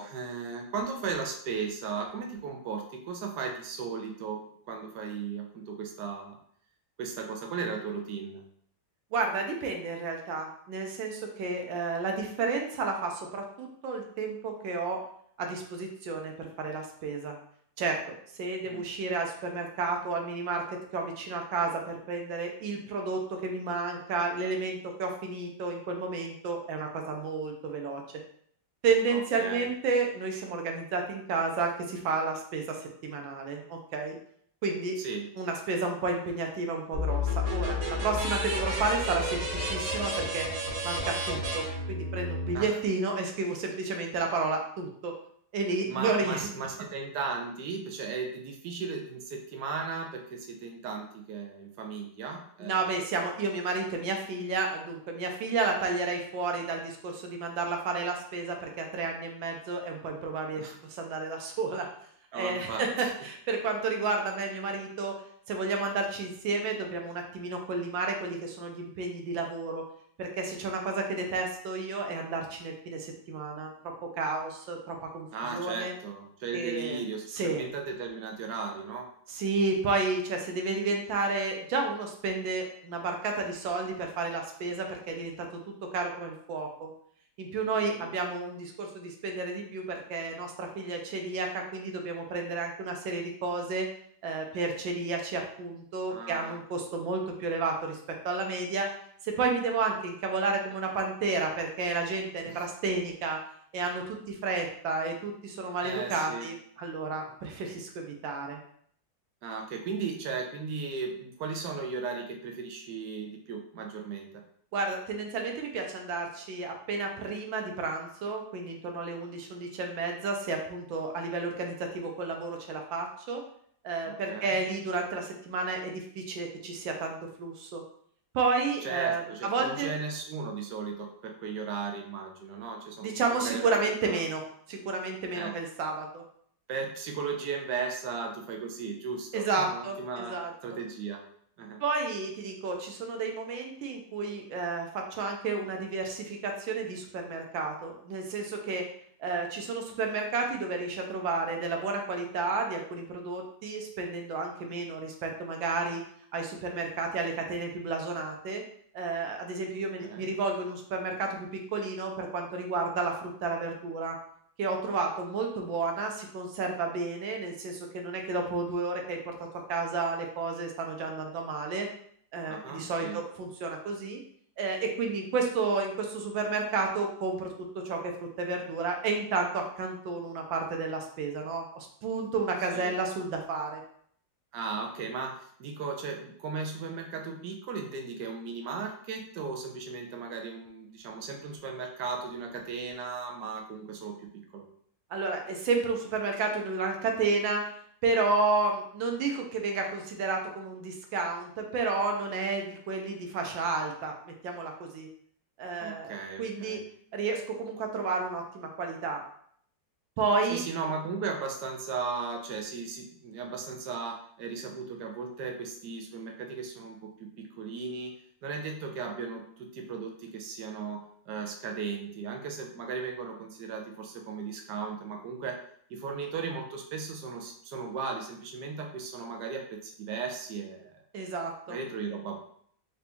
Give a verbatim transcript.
Eh, quando fai la spesa, come ti comporti? Cosa fai di solito quando fai appunto questa, questa cosa? Qual è la tua routine? Guarda, dipende in realtà, nel senso che, ehm, la differenza la fa soprattutto il tempo che ho a disposizione per fare la spesa. Certo, se devo Mm. uscire al supermercato o al mini market che ho vicino a casa per prendere il prodotto che mi manca, l'elemento che ho finito in quel momento, è una cosa molto veloce. Ok, Tendenzialmente noi siamo organizzati in casa che si fa la spesa settimanale, okay, quindi sì, una spesa un po' impegnativa, un po' grossa. Ora, la prossima che dovrò fare sarà semplicissima perché manca tutto, quindi prendo un bigliettino e scrivo semplicemente la parola "tutto" e lì lo ma, ma- ma riempio. siete in tanti? Cioè è difficile in settimana perché siete in tanti che in famiglia? No, beh, Eh, siamo io, mio marito e mia figlia. Dunque, mia figlia la taglierei fuori dal discorso di mandarla a fare la spesa, perché a tre anni e mezzo è un po' improbabile che possa andare da sola. no, Ehm, infatti. per quanto riguarda me e mio marito, se vogliamo andarci insieme dobbiamo un attimino collimare quelli che sono gli impegni di lavoro, perché se c'è una cosa che detesto io è andarci nel fine settimana. Troppo caos, troppa Ah, confusione, certo, c'è il ehm delirio, specialmente a sì. determinati orari, no? Sì, poi cioè se deve diventare già uno spende una barcata di soldi per fare la spesa perché è diventato tutto caro come il fuoco. In più noi Mm. abbiamo un discorso di spendere di più perché nostra figlia è celiaca, quindi dobbiamo prendere anche una serie di cose, ehm, per celiaci appunto, che hanno un Ah, costo molto più elevato rispetto alla media. Se poi mi devo anche incavolare come una pantera perché la gente è nevrastenica e hanno tutti fretta e tutti sono eh sì. maleducati, allora preferisco evitare. Ah, ok, quindi, cioè, quindi quali sono gli orari che preferisci di più, maggiormente? Guarda, tendenzialmente mi piace andarci appena prima di pranzo, quindi intorno alle undici, undici e mezza, se appunto a livello organizzativo col lavoro ce la faccio, ehm, Ok, perché lì durante la settimana è difficile che ci sia tanto flusso. Poi, certo, ehm, a certo, non c'è volte nessuno di solito per quegli orari, immagino, no? Ci sono diciamo magari qualche sicuramente giorno. meno, sicuramente meno che il Eh, sabato. per psicologia inversa tu fai così, giusto? Esatto, Un'ottima esatto. strategia. Eh, Poi ti dico, ci sono dei momenti in cui, ehm, faccio anche una diversificazione di supermercato, nel senso che, ehm, ci sono supermercati dove riesci a trovare della buona qualità di alcuni prodotti, spendendo anche meno rispetto magari ai supermercati, alle catene più blasonate. Ehm, ad esempio io me mi ok. rivolgo in un supermercato più piccolino per quanto riguarda la frutta e la verdura, che ho trovato molto buona, si conserva bene, nel senso che non è che dopo due ore che hai portato a casa le cose stanno già andando a male, ehm, di Ah, solito sì. funziona così, ehm, e quindi in questo in questo supermercato compro tutto ciò che è frutta e verdura e intanto accantono una parte della spesa, no, ho spunto una casella Sì. sul da fare. Ah, ok, ma dico, cioè, come supermercato piccolo intendi che è un mini market o semplicemente magari un, diciamo, sempre un supermercato di una catena, ma comunque solo più piccolo? Allora, è sempre un supermercato di una catena, però non dico che venga considerato come un discount, però non è di quelli di fascia alta, mettiamola così. Ok, Ehm, ok. quindi riesco comunque a trovare un'ottima qualità. Sì, sì, Poi no, ma comunque è abbastanza, cioè, sì, sì, è abbastanza è risaputo che a volte questi supermercati che sono un po' più piccolini, non è detto che abbiano tutti i prodotti che siano eh, scadenti, anche se magari vengono considerati forse come discount, ma comunque i fornitori molto spesso sono, sono uguali, semplicemente acquistano magari a prezzi diversi e magari esatto. trovi roba.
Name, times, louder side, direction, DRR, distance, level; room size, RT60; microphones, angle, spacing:
voice 1, 0.0-6.4 7.0-8.4 18.6-18.9 29.1-29.7 35.0-35.3 42.5-42.8 45.8-52.9 60.6-60.8 62.3-63.1 75.3-79.1 87.7-88.1 96.1-96.6 102.4-102.6 105.8-106.5 109.4-114.4 124.1-124.6 128.8-134.3 135.3-135.6 136.7-140.4 140.6-141.2 141.6-141.8 160.0-160.3 172.5-173.2 182.7-182.9 184.5-194.6 205.8-206.8 210.5-218.1 218.4-225.6 225.9-230.9 231.7-232.4, right 5 dB, 70° right, 2 dB, 1.2 m, -36 dB
voice 2, 9.1-15.0 15.4-17.4 17.8-28.0 28.8-34.2 34.6-35.0 35.4-40.5 40.8-45.2 45.5-46.5 52.6-61.9 62.3-65.2 65.5-69.9 70.2-75.9 76.5-77.0 77.3-77.6 79.3-86.9 87.4-93.9 94.2-98.9 99.2-103.4 103.7-108.6 114.7-123.4 123.8-127.8 128.3-129.9 133.0-134.4 134.7-136.2 139.3-140.5 141.8-148.8 149.2-156.0 156.3-158.6 158.9-164.2 164.6-169.3 169.7-171.9 172.3-174.2 174.6-183.8 195.1-197.7 198.0-205.1 205.6-206.8 207.1-209.2 210.2-210.6 231.1-231.8, right 4 dB, 90° right, 3 dB, 1.4 m, -31 dB
sound 1, 36.9-42.5, left 1 dB, 45° right, 1.2 m, -31 dB
3.9 x 2.9 x 3.4 m, 0.63 s
omnidirectional pair, 2.0 m